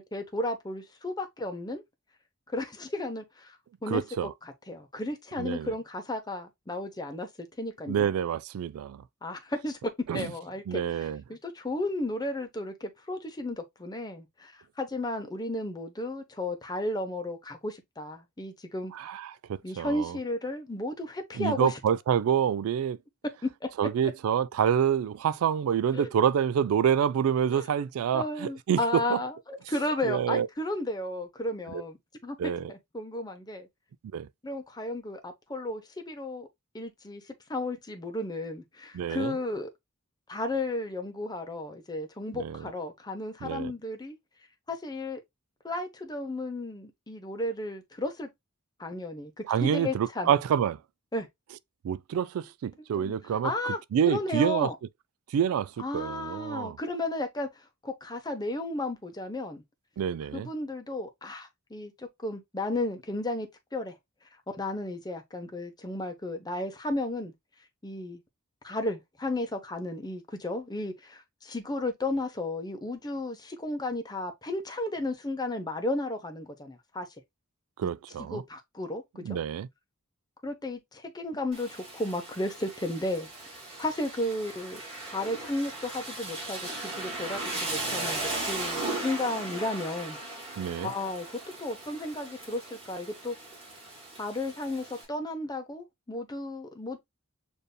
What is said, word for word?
되돌아볼 수밖에 없는 그런 시간을 보냈을 것 그렇죠. 같아요. 그렇지 않으면 네네. 그런 가사가 나오지 않았을 테니깐요. 네네. 맞습니다. 아 좋네요. 아 이렇게 네. 이렇게 또 좋은 노래를 또 이렇게 풀어 주시는 덕분에 하지만 우리는 모두 저 달 너머로 가고 싶다. 이 지금 아 이 그렇죠. 현실을 모두 회피하고 이거 싶다. 벌타고 우리 저기 저 달, 화성 뭐 이런 데 돌아다니면서 노래나 부르면서 살자. 아 이거 아 그러네요. 아이 네. 그런데요. 그러면 참 네. 이제 궁금한 게 네. 그럼 과연 그 아폴로 십일 호일지 십삼 호일지 모르는 네. 그 달을 연구하러 이제 네. 정복하러 가는 네. 사람들이 사실 Fly to the Moon 이 노래를 들었을 당연히 그 당연히 기대에 들었 찬 아 잠깐만. 예. 못 들었을 수도 있죠. 왜냐면 그 아 아마 그 뒤에 뒤에 나왔을 그러네요. 뒤에 나왔을 아 거예요. 그러면은 약간 고 가사 내용만 보자면 네네. 그분들도 '아 이 쪼끔 나는 굉장히 특별해. 어 나는 이제 약간 그 정말 그 나의 사명은 이 달을 향해서 가는 이' 그죠? 이 지구를 떠나서 이 우주 시공간이 다 팽창되는 순간을 마련하러 가는 거잖아요 사실. 지구 그렇죠. 밖으로. 그죠? 네. 그럴 때 이 책임감도 좋고 막 그랬을 텐데 사실 그 달에 착륙도 하지도 못하고 지구로 돌아오지도 못하는 그 순간이라면 네. 아 이것도 또 어떤 생각이 들었을까. 이것도 달을 향해서 떠난다고 모두 못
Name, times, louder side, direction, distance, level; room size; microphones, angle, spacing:
voice 1, 0.0-1.8 2.5-8.1 9.2-18.9 19.6-21.8 23.4-23.7 25.9-26.1 27.5-27.7 28.1-32.0 32.2-33.7 34.4-36.5 36.7-39.7 40.3-44.2 44.7-45.2 45.6-48.3 48.8-50.3 51.1-51.3 52.9-53.8 54.1-54.8 55.8-59.6 60.3-64.0 64.5-67.3 67.8-68.2 68.6-77.1 78.2-79.4 80.4-84.8 85.1-90.2 90.8-93.4 94.2-97.0, left 1 dB, 20° left, 0.7 m, -34 dB
voice 2, 3.9-4.3 5.4-5.7 7.9-9.0 10.1-10.3 10.7-11.2 19.0-20.2 21.4-23.0 23.8-28.8 29.1-29.2 30.1-30.5 31.7-31.8 32.4-32.7 34.1-34.3 38.9-39.4 42.3-42.6 43.4-43.7 49.5-50.8 51.8-53.5 53.9-54.7 55.3-56.8 60.0-60.5 77.8-78.4 79.2-79.7 90.5-90.9, right 8 dB, 75° right, 0.3 m, -27 dB
Rain, 81.5-95.0, right 2 dB, 25° right, 1.9 m, -37 dB
6.7 x 2.6 x 2.2 m
head